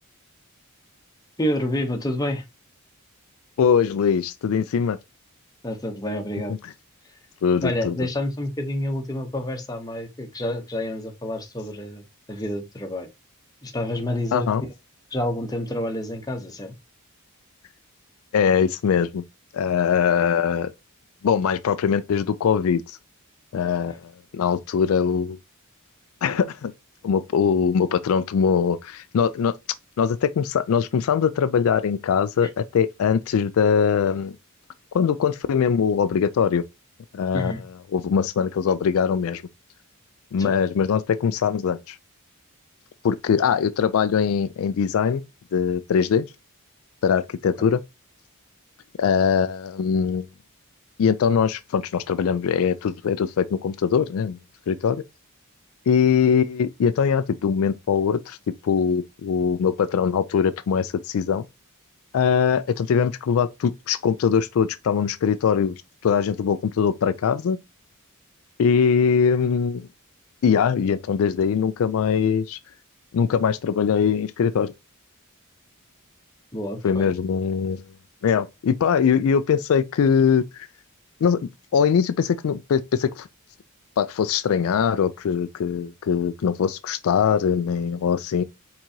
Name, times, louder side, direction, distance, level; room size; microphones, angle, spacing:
voice 1, 1.4-2.4 5.6-6.6 7.6-13.1 13.6-14.5 15.1-16.7 23.6-24.0 37.3-37.6 40.4-40.5 47.6-47.7 76.5-77.1, left 1 dB, 15° left, 0.8 m, -28 dB
voice 2, 3.6-5.0 7.4-8.0 14.3-14.6 18.3-19.2 19.5-20.7 21.2-23.0 23.5-25.4 26.2-26.7 27.0-29.5 30.0-34.4 34.9-36.6 37.1-37.5 37.9-39.4 40.3-42.0 43.0-45.2 45.5-46.3 47.0-47.8 49.0-50.3 51.0-54.4 54.7-55.0 55.9-58.4 58.6-61.4 62.1-65.7 66.0-67.6 68.6-69.9 70.4-72.6 73.1-74.7 76.8-77.8 78.2-80.7 81.2-83.3 84.0-88.4, left 7 dB, 65° left, 0.3 m, -22 dB
4.5 x 3.8 x 2.7 m
head